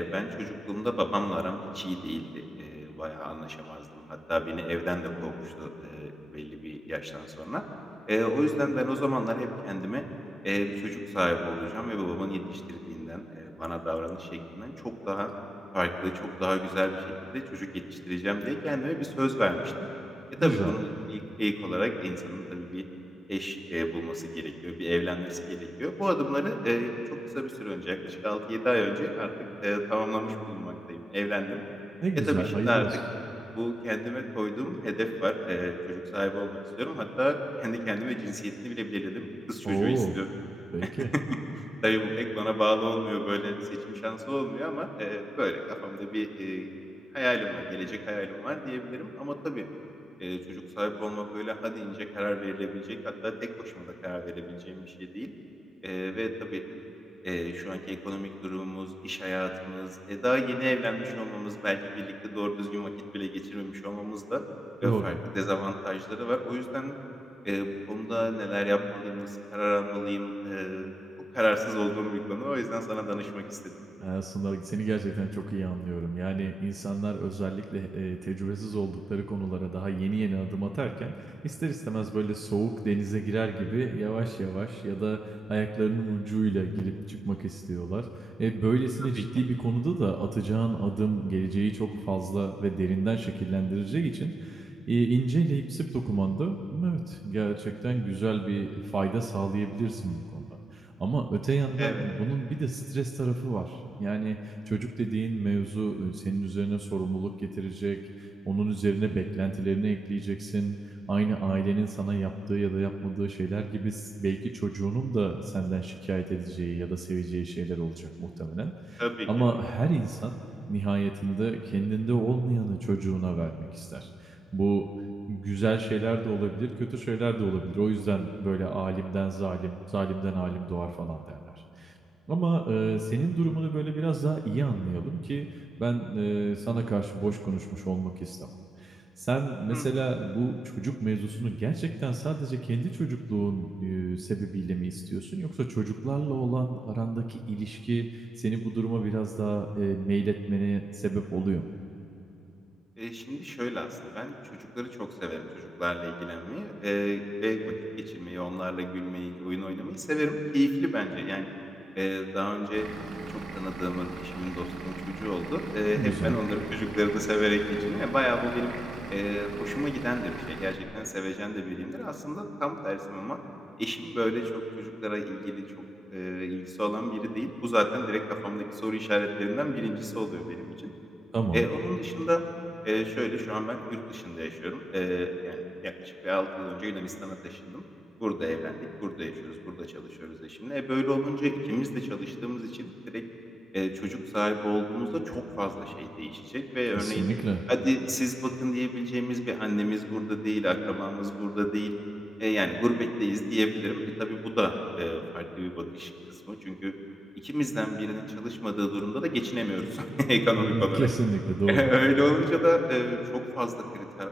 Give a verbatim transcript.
Ben çocukluğumda babamla aram hiç iyi değildi. Eee, bayağı anlaşamazdım. Hatta beni evden de kovmuştu, eee, belli bir yaştan sonra. Eee, o yüzden ben o zamanlar hep kendime, eee, bir çocuk sahibi olacağım ve babamın yetiştirdiğinden, eee, bana davranış şeklinden çok daha farklı, çok daha güzel bir şekilde çocuk yetiştireceğim diye kendime bir söz vermiştim. E, tabii Güzel. bunun ilk ilk olarak insanın tabii bir eş, eee, bulması gerekiyor, bir evlenmesi gerekiyor. Bu adımları, eee, çok kısa bir süre önce, yaklaşık altı yedi ay önce artık, eee, tamamlamış bulunmaktayım. Evlendim. Ne E, tabii güzel, şimdi hayırlı artık olsun. bu kendime koyduğum hedef var. Eee, çocuk sahibi olmak istiyorum. Hatta kendi kendime cinsiyetini bile belirledim. Kız çocuğu O! istiyorum. Peki. Tabii bu pek bana bağlı olmuyor, böyle seçim şansı olmuyor ama, eee, böyle kafamda bir, eee, hayalim var, gelecek hayalim var diyebilirim. Ama tabii, eee, çocuk sahibi olmak öyle ha deyince karar verilebilecek, hatta tek başıma da karar verebileceğim bir şey değil. Eee, ve tabii, eee, şu anki ekonomik durumumuz, iş hayatımız, e, daha yeni evlenmiş olmamız, belki birlikte doğru düzgün vakit bile geçirmemiş olmamız da, eee, Doğru. farklı dezavantajları var. O yüzden, eee, bu konuda neler yapmalıyım, nasıl karar almalıyım, eee, çok kararsız olduğum bir konu. O yüzden sana danışmak istedim. Aslında seni gerçekten çok iyi anlıyorum. Yani insanlar özellikle, eee, tecrübesiz oldukları konulara daha yeni yeni adım atarken ister istemez böyle soğuk denize girer gibi yavaş yavaş ya da ayaklarının ucuyla girip çıkmak istiyorlar. E, böylesine Tabii ciddi ki. bir konuda da atacağın adım geleceği çok fazla ve derinden şekillendireceği için, iii, ince eleyip sık dokumanda evet, gerçekten güzel bir fayda sağlayabilirsin bu konuda. Ama öte yandan Evet. bunun bir de stres tarafı var. Yani çocuk dediğin mevzu, ııı, senin üzerine sorumluluk getirecek, onun üzerine beklentilerini ekleyeceksin. Aynı ailenin sana yaptığı ya da yapmadığı şeyler gibi s belki çocuğunun da senden şikâyet edeceği ya da seveceği şeyler olacak muhtemelen. Tabii ki. Ama her insan nihayetinde kendinde olmayanı çocuğuna vermek ister. Bu güzel şeyler de olabilir, kötü şeyler de olabilir. O yüzden böyle "Alimden zalim, zalimden alim doğar." falan derler. Ama, eee, senin durumunu böyle biraz daha iyi anlayalım ki ben, eee, sana karşı boş konuşmuş olmak istemem. Sen Hı hı. mesela bu çocuk mevzusunu gerçekten sadece kendi çocukluğun, eee, sebebiyle mi istiyorsun yoksa çocuklarla olan arandaki ilişki seni bu duruma biraz daha, eee, meyletmene sebep oluyor mu? Eee, şimdi şöyle aslında, ben çocukları çok severim, çocuklarla ilgilenmeyi, eee, ve vakit geçirmeyi, onlarla gülmeyi, oyun oynamayı severim. Keyifli bence. Yani, eee, daha önce çok tanıdığımın, eşimin, dostumun çocuğu oldu. Eee, hep ben Güzel. onların çocuklarını severek geçirdim. Ya, bayağı bu benim, eee, hoşuma giden de bir şey. Gerçekten sevecen de biriyimdir. Aslında tam tersim ama eşim böyle çok çocuklara ilgili, çok, eee, ilgisi olan biri değil. Bu zaten direkt kafamdaki soru işaretlerinden birincisi oluyor benim için. Eee, Tamam. onun dışında, eee, şöyle, şu an ben yurt dışında yaşıyorum. Eee, yani yaklaşık bir altı yıl önce Yunanistan'a taşındım. Burada evlendik, burada yaşıyoruz, burada çalışıyoruz eşimle. E, böyle olunca ikimiz de çalıştığımız için direkt, eee, çocuk sahibi olduğumuzda çok fazla şey değişecek ve örneğin, Kesinlikle. "Hadi siz bakın." diyebileceğimiz bir annemiz burada değil, akrabamız burada değil. Eee, yani gurbetteyiz diyebilirim. E, tabii bu da, eee, farklı bir bakış kısmı. Çünkü ikimizden birinin çalışmadığı durumda da geçinemiyoruz ekonomik olarak. Kesinlikle doğru. Öyle olunca da, eee, çok fazla kriter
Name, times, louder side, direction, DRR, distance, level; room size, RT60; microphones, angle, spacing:
voice 1, 0.0-7.6 8.1-10.0 10.4-15.3 15.7-19.9 20.4-22.8 23.3-26.9 27.3-29.3 29.6-31.6 32.2-32.8 33.5-40.3 40.8-41.2 41.8-46.7 47.1-49.6 50.2-53.5 53.8-55.3 55.8-56.6 57.2-64.4 64.8-67.0 67.4-70.9 71.3-73.7 89.1-89.2 101.8-102.0 119.0-119.3 139.7-139.9 153.0-157.8 158.1-161.5 162.0-162.9 163.3-168.7 169.1-173.4 173.8-180.9 181.5-182.4 182.8-185.9 186.2-187.8 188.2-193.2 193.7-197.3 197.7-202.0 202.4-206.1 206.5-206.9 207.4-211.1 211.7-214.3, equal, ahead, 2 dB, 3.0 m, -31 dB
voice 2, 20.4-20.8 32.0-32.9 39.6-40.2 40.7-41.1 64.8-65.2 74.0-100.5 100.7-119.0 119.3-120.4 120.7-124.9 125.3-131.9 132.3-135.5 135.8-138.5 138.8-151.6 165.9-166.4 181.3-181.7 196.9-197.6 210.6-211.9, right 4 dB, 35° right, 4 dB, 1.3 m, -29 dB
Vehicle / Engine, 162.7-170.7, right 4 dB, 70° right, 2.7 m, -40 dB
29.0 x 24.0 x 7.6 m, 2.9 s
cardioid pair, 90°, 0 cm